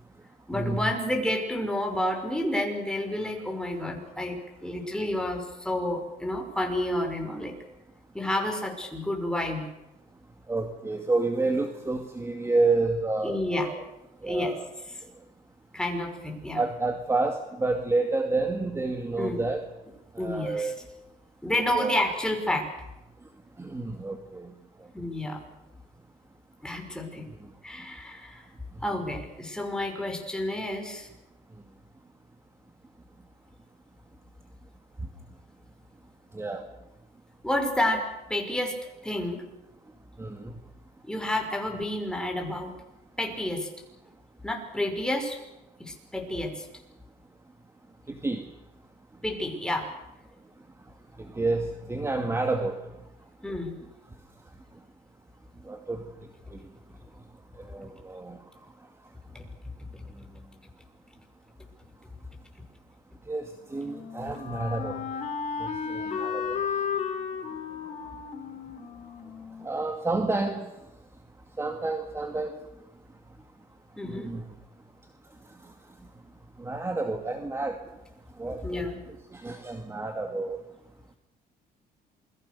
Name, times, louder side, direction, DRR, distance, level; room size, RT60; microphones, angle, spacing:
voice 1, 0.5-7.6 8.1-9.7 13.2-13.7 14.2-14.5 15.7-16.6 19.2-19.4 20.2-20.7 21.4-22.7 24.9-25.4 26.6-27.3 27.6-28.5 28.8-31.1 37.4-38.0 38.3-39.4 41.0-42.7 43.2-43.7 44.4-45.4 45.8-46.7 49.2-49.9 53.4-53.7 74.0-74.4 78.6-79.0, left 1 dB, 5° left, 3 dB, 5.8 m, -30 dB
voice 2, 10.5-13.8 14.2-14.6 16.5-19.7 20.2-20.8 21.8-22.0 23.6-24.5 36.3-36.6 40.2-40.4 48.1-48.4 51.4-52.8 55.7-56.0 57.7-58.4 63.3-65.0 65.6-66.6 69.6-70.6 71.6-72.5 74.0-74.4 76.6-77.8 78.4-78.8 79.3-80.6, right 3 dB, 15° right, 6 dB, 2.2 m, -29 dB
Wind instrument woodwind instrument, 63.4-70.3, left 6 dB, 45° left, 6.0 m, -34 dB
28.0 x 21.5 x 6.9 m, 0.95 s
cardioid pair, 110°, 17 cm